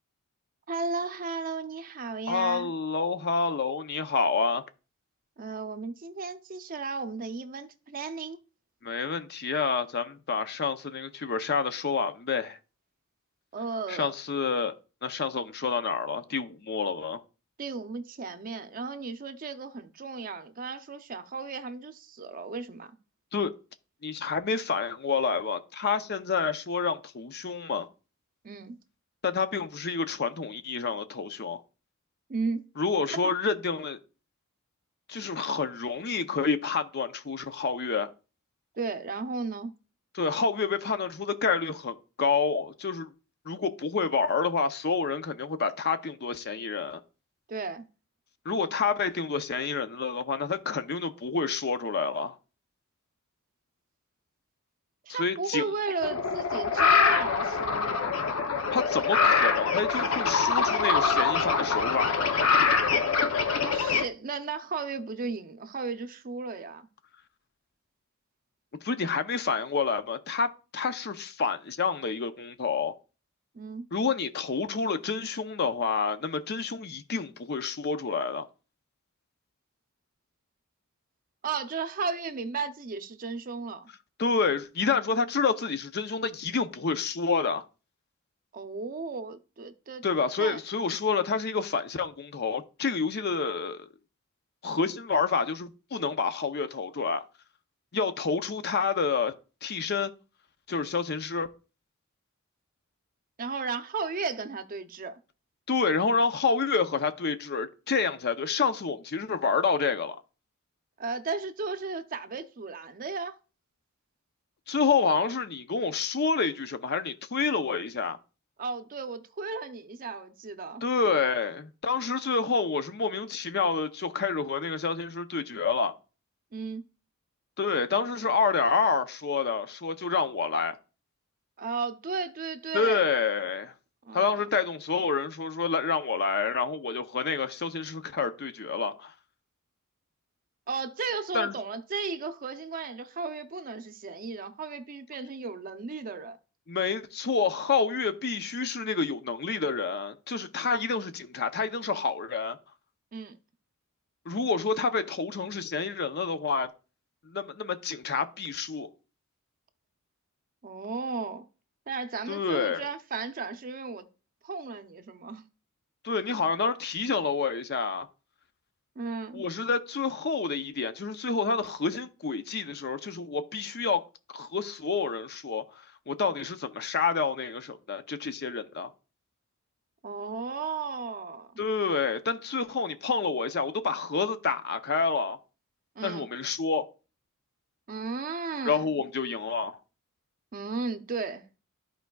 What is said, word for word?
h e l l o h e l l o 你好 h e l 呀。l o h e l l o 你好啊，呃，我们今天继续来我们的 event planning。没问题啊，咱们把上次那个剧本杀的说完呗。上呃，次，那上次我们说到哪儿了？第五幕了吧？队伍目前面，然后你说这个很重要，你刚才说选皓月他们就死了，为什么？对，你还没反应过来吧？他现在说让投凶嘛，嗯但他并不是一个传统意义上的投凶。嗯，如果说认定了，就是很容易可以判断出是皓月。对，然后呢？对，皓月被判断出的概率很高，就是如果不会玩儿的话，所有人肯定会把他定作嫌疑人。对如果他被定作嫌疑人了的话，那他肯定就不会说出来了。他不会所以警为了自己真正的说呀。他怎么可能他就会说出那个嫌疑犯的手法呢？是，那那皓月不就赢，皓月就输了呀？不是你还没反应过来吗？他他是反向的一个公投，嗯，如果你投出了真凶的话，那么真凶一定不会说出来的。哦，就是皓月明白自己是真凶了。对，一旦说他知道自己是真凶，他一定不会说的。哦，对对，对吧？所以，但所以我说了，它是一个反向公投。这个游戏的核心玩法就是不能把皓月投出来，要投出他的替身，就是萧琴师。然后让皓月跟他对峙。对，然后让皓月和他对峙，这样才对。上次我们其实是玩到这个了，呃，但是最后是咋被阻拦的呀？最后好像是你跟我说了一句什么，还是你推了我一下？哦，对，我推了你一下，我记得。对，当时最后我是莫名其妙的就开始和那个萧琴师对决了。嗯，对，当时是二点二说的，说就让我来。哦，对对对，对，他当时嗯，带动所有人说说来让我来，然后我就和那个萧琴师开始对决了。哦，这个时候但是我懂了，这一个核心观点就皓月不能是嫌疑人，皓月必须变成有能力的人。没错，皓月必须是那个有能力的人，就是他一定是警察，他一定是好人。嗯，如果说他被投成是嫌疑人了的话，那么那么警察必输。哦，但是咱们最后居对，然反转，是因为我碰了你是吗？对你好像当时提醒了我一下，嗯。我是在最后的一点，就是最后它的核心轨迹的时候，就是我必须要和所有人说，我到底是怎么杀掉那个什么的，就这些人的。哦，对，但最后你碰了我一下，我都把盒子打开了，但是我嗯没说，然后嗯我们就赢了。嗯，对，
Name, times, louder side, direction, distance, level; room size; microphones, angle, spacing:
voice 1, 0.7-2.7 5.4-8.4 13.5-14.1 17.6-22.9 28.4-28.8 32.3-32.7 33.1-33.3 38.8-39.7 47.5-47.8 55.0-58.1 63.6-66.9 73.5-73.9 81.4-83.9 88.5-90.0 90.4-90.6 103.4-105.2 111.0-113.4 118.6-120.8 126.5-126.9 131.6-133.0 134.1-134.4 140.7-146.4 153.1-153.4 160.6-161.4 161.9-164.1 164.4-165.4 169.0-169.4 180.0-181.5 186.0-186.2 187.9-188.9 190.5-191.4, right 4 dB, 40° right, 0.6 m, -35 dB
voice 2, 2.3-4.6 8.8-12.6 13.9-14.7 15.0-17.2 23.3-23.5 24.0-27.9 29.2-31.6 32.8-34.0 35.1-38.1 40.1-43.1 43.5-47.0 48.5-52.4 55.1-55.7 58.7-62.5 68.8-72.9 73.9-78.5 84.2-87.6 90.0-93.9 94.6-97.2 97.9-99.3 99.6-100.1 100.7-101.5 105.7-110.2 114.7-118.2 120.8-125.9 127.6-130.8 132.7-133.7 134.1-139.1 141.3-141.6 146.7-152.6 154.3-156.7 157.3-158.9 162.3-162.9 166.0-168.1 169.3-174.0 174.3-175.6 176.1-178.9 181.6-185.4 186.0-186.8 188.6-189.8, left 5 dB, 50° left, 0.6 m, -28 dB
sound 1, 56.0-64.0, left 5 dB, 90° left, 0.7 m, -24 dB
13.5 x 4.6 x 2.3 m
head